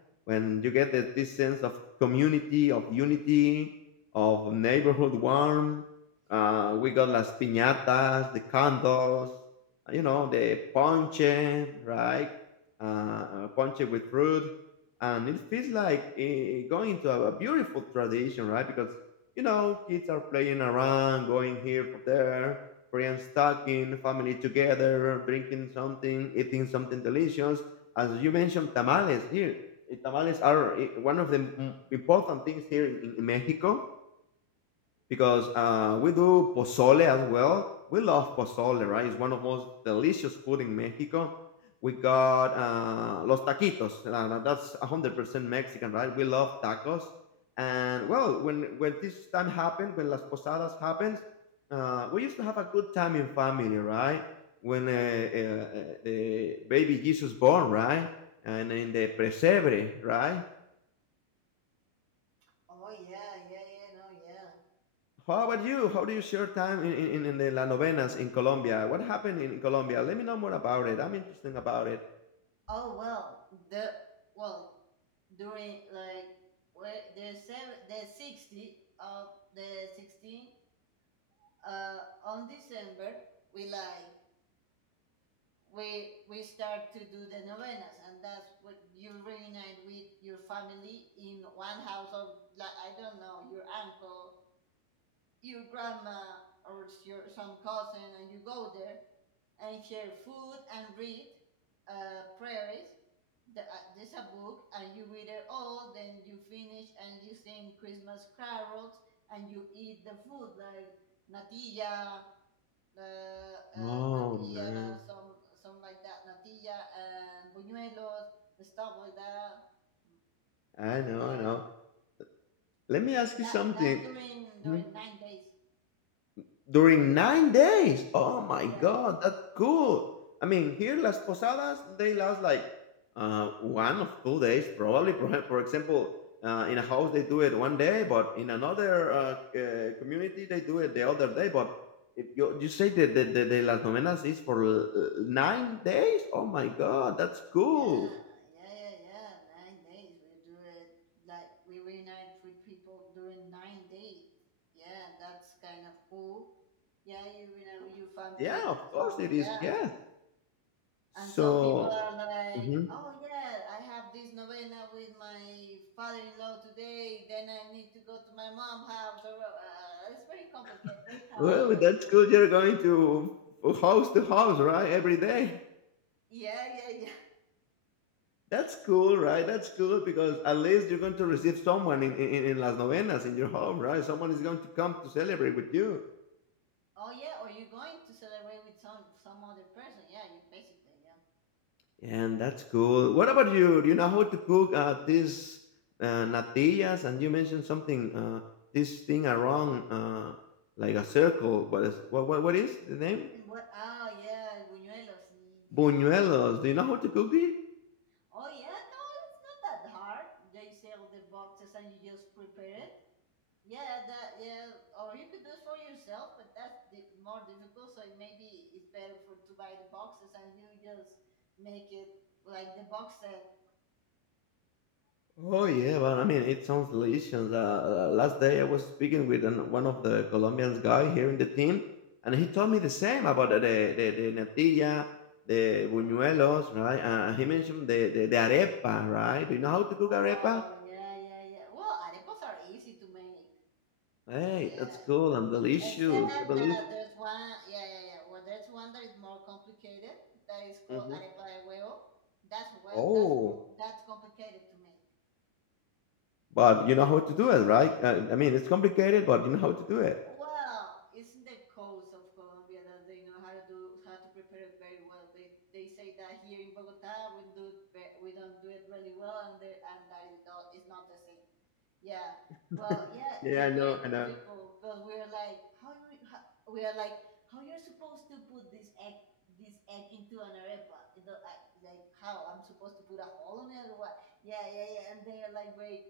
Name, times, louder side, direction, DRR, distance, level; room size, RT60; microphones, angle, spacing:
voice 1, 0.3-1.7 2.0-3.7 4.1-5.8 6.3-9.3 9.9-12.3 12.8-14.5 15.0-18.9 19.4-22.6 22.9-27.6 28.0-29.6 29.9-33.8 35.1-37.7 37.9-41.3 41.8-47.1 47.6-51.2 51.7-54.2 54.6-58.1 58.4-60.4 65.3-72.0 113.8-114.9 120.8-121.6 122.9-124.0 124.7-124.8 126.7-130.0 130.4-132.6 133.2-136.1 136.4-141.7 142.2-148.1 158.4-159.9 161.4-161.9 162.7-162.9 171.1-173.3 173.6-175.6 178.5-186.0 192.0-195.6 196.0-198.4 198.7-200.4 200.8-203.3 205.7-207.5 225.4-231.8 232.2-235.1 235.5-240.6 244.3-246.7 250.9-251.2 252.9-253.5 256.6-260.2 273.4-274.3, left 10 dB, 80° left, 6 dB, 2.5 m, -27 dB
voice 2, 62.7-64.6 72.7-74.0 74.4-74.7 75.3-76.3 76.8-80.5 81.4-83.2 83.5-84.1 85.7-94.3 95.4-99.0 99.6-101.3 101.9-102.9 103.5-109.0 109.3-110.9 111.3-112.3 113.0-118.3 118.6-119.6 120.1-120.2 121.2-121.6 123.1-125.5 128.6-128.9 147.6-150.9 151.2-154.2 154.8-156.5 157.1-158.7 159.0-159.8 161.1-172.2 176.3-177.3 187.0-191.2 203.3-205.7 208.3-212.9 213.7-221.1 221.6-222.1 222.5-223.4 240.0-243.5 244.6-245.1 245.8-250.2 250.5-252.0 252.5-255.0 257.1-257.2 260.3-271.4 272.0-272.4 272.7-277.2 277.5-279.2 279.5-286.0, right 7 dB, 70° right, 5 dB, 3.3 m, -45 dB
18.0 x 7.5 x 7.8 m, 0.83 s
omnidirectional pair, 5.6 m